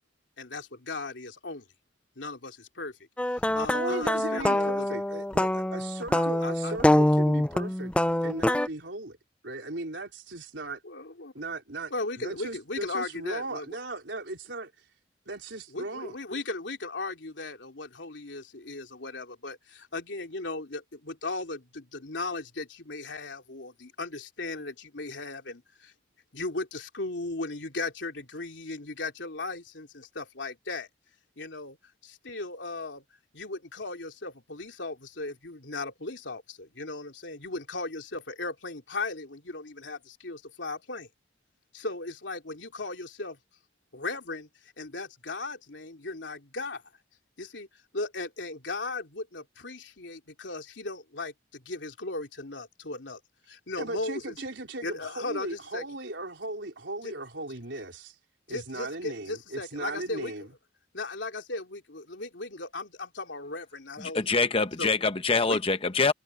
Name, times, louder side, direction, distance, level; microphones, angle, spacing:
voice 1, 0.4-1.7 2.2-3.0 3.5-4.9 6.1-6.7 10.8-11.3 11.9-13.7 15.7-25.9 26.3-30.9 31.4-31.8 32.0-33.0 33.3-41.1 41.7-43.4 43.9-44.5 44.8-46.8 47.4-47.7 47.9-53.2 53.5-54.2 54.8-55.8 57.0-57.1 58.5-60.3 60.9-64.2 64.8-64.9 65.4-65.6, left 3 dB, 85° left, 3.1 m, -37 dB
sound 1, 3.2-8.7, left 1 dB, 5° left, 0.5 m, -25 dB
voice 2, 3.7-7.9 8.2-9.2 9.4-10.8 11.3-14.7 15.3-16.2 53.8-58.1 58.5-60.5, right 2 dB, 80° right, 4.0 m, -37 dB
voice 3, 64.0-66.1, left 4 dB, 30° left, 1.0 m, -25 dB
head